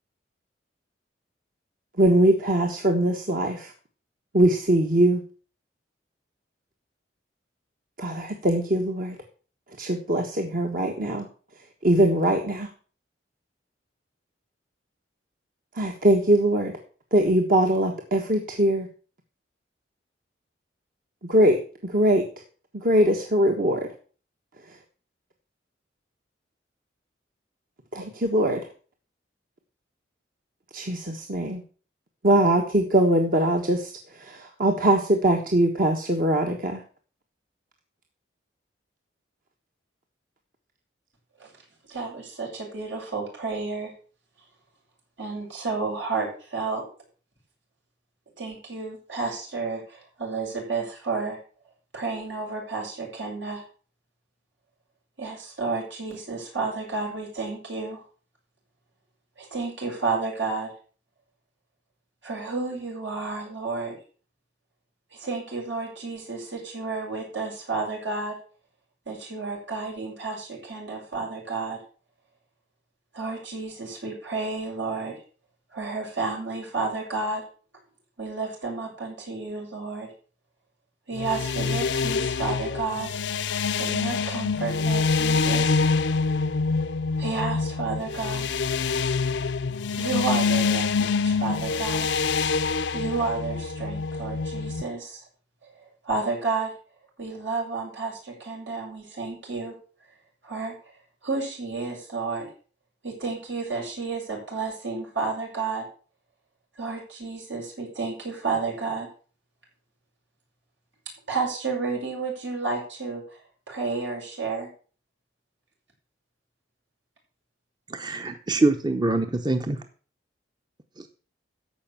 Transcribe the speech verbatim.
When we pass from this life, we see you. Father, I thank you, Lord, that you're blessing her right now, even right now. I thank you, Lord, that you bottle up every tear. Great, great, great is her reward. Thank you, Lord. In Jesus' name. Wow, I'll keep going, but I'll just, I'll pass it back to you, Pastor Veronica. That was such a beautiful prayer and so heartfelt. Thank you, Pastor Elizabeth, for praying over Pastor Kenda. Yes, Lord Jesus, Father God, we thank you. We thank you, Father God, for who you are, Lord. We thank you, Lord Jesus, that you are with us, Father God, that you are guiding Pastor Kenda, Father God. Lord Jesus, we pray, Lord, for her family, Father God. We lift them up unto you, Lord. We ask for your peace, Father God, for your comfort, Lord Jesus. We ask, Father God, you are their refuge, Father God. You are their strength, Lord Jesus. Father God, we love on Pastor Kenda and we thank you for who she is, Lord. We thank you that she is a blessing, Father God. Lord Jesus, we thank you, Father God. Pastor Rudy, would you like to pray or share? Sure thing, Veronica. Thank you.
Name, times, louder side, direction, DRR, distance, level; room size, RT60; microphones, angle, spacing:
voice 1, 2.0-3.7 4.3-5.2 8.0-9.2 9.8-11.3 11.8-12.7 15.7-16.7 17.1-18.9 21.3-22.2 22.7-23.9 27.9-28.7 30.7-31.6 32.2-33.9 34.2-36.8, right 1 dB, 50° right, 3 dB, 1.4 m, -22 dB
voice 2, 41.9-43.9 45.2-46.8 48.4-51.4 51.9-53.6 55.2-58.0 59.4-60.7 62.2-63.9 65.1-68.4 69.1-71.8 73.1-75.1 75.7-77.4 78.2-80.1 81.1-83.1 83.8-85.8 87.2-88.4 90.0-92.1 92.9-95.2 96.0-96.7 97.2-99.7 100.4-100.7 101.2-102.5 103.0-105.8 106.8-109.1 111.3-113.2 113.7-114.7 118.2-118.3, right 4 dB, 80° right, -2 dB, 7.3 m, -31 dB
Bass-Middle, 81.2-94.8, left 4 dB, 75° left, 0.6 m, -26 dB
voice 3, 117.9-119.8 121.0-121.1, right 2 dB, 25° right, 8 dB, 0.8 m, -24 dB
14.0 x 5.5 x 7.3 m, 0.40 s
head